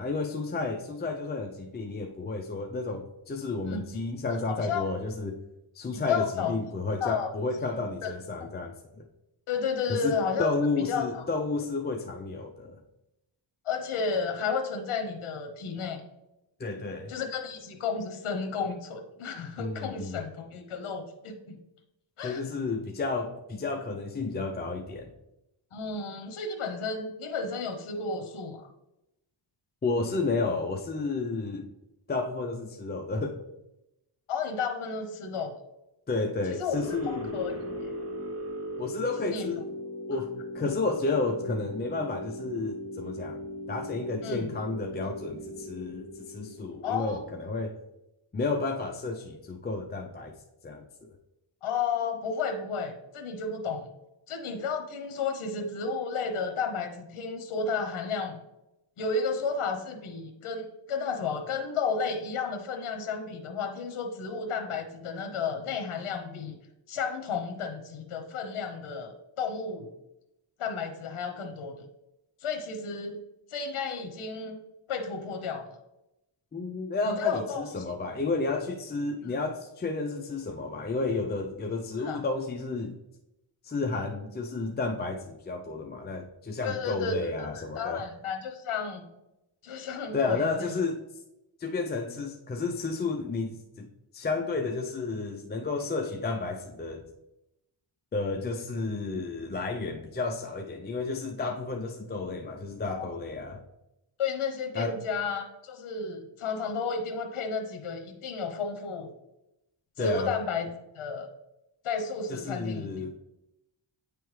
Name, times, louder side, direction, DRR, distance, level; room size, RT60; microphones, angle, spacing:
voice 1, 0.0-5.4 5.7-8.7 9.9-12.8 16.6-17.1 19.6-20.2 22.2-25.1 29.8-31.7 32.1-33.4 36.1-37.4 38.8-39.7 40.1-47.7 48.3-50.3 50.6-51.1 76.5-83.0 83.6-88.0 90.1-91.0 91.6-97.1 98.1-103.6 104.7-105.0 110.0-110.4 112.3-113.2, left 3 dB, 20° left, 3 dB, 0.4 m, -32 dB
voice 2, 4.3-4.9 5.9-6.5 7.0-7.3 7.8-8.1 9.5-10.5 10.9-11.2 13.7-16.0 17.1-21.6 22.2-22.4 25.7-28.7 34.3-35.6 36.5-36.7 37.0-37.6 39.2-39.5 40.6-40.7 44.2-44.5 46.8-47.2 51.6-53.9 54.3-58.4 59.0-66.6 66.9-69.9 70.6-71.9 72.4-73.2 73.5-74.6 74.9-75.7 77.1-77.9 79.2-79.3 82.0-82.2 86.6-89.1 89.6-90.8 102.9-103.1 104.2-109.1 110.0-111.3 111.8-113.0, left 5 dB, 75° left, 5 dB, 0.9 m, -32 dB
sound 1, 36.7-47.6, left 1 dB, 30° right, 0.9 m, -38 dB
8.8 x 3.4 x 3.1 m, 0.90 s
cardioid pair, 95°, 50 cm